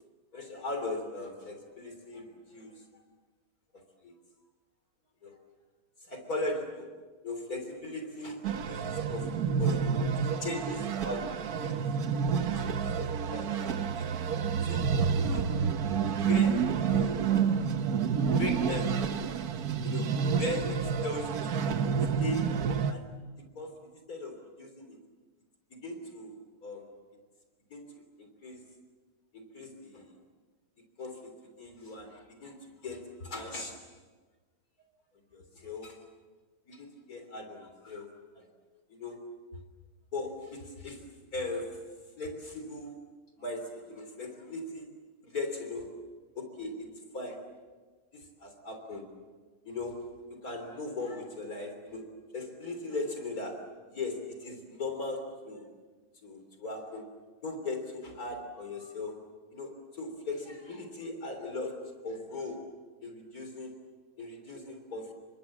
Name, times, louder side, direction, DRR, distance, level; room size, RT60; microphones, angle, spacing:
voice 1, 0.3-2.9 3.7-4.1 5.2-5.4 6.0-7.0 7.2-9.9 10.4-11.8 12.7-13.6 13.9-14.1 14.6-15.6 16.2-17.6 18.4-19.5 19.8-21.7 22.2-23.1 23.6-25.0 25.7-26.9 27.7-28.6 29.3-30.2 31.0-34.0 35.3-36.0 36.7-38.5 38.9-39.3 40.1-43.0 43.4-44.9 45.2-46.0 46.4-47.5 48.1-49.2 49.6-55.7 56.2-57.1 57.4-59.2 59.5-62.7 63.0-63.8 64.2-65.1, left 2 dB, 60° left, 5 dB, 3.9 m, -39 dB
sound 1, 8.4-22.9, right 6 dB, 65° right, 1.5 m, -29 dB
30.0 x 25.0 x 7.3 m, 1.4 s
omnidirectional pair, 1.7 m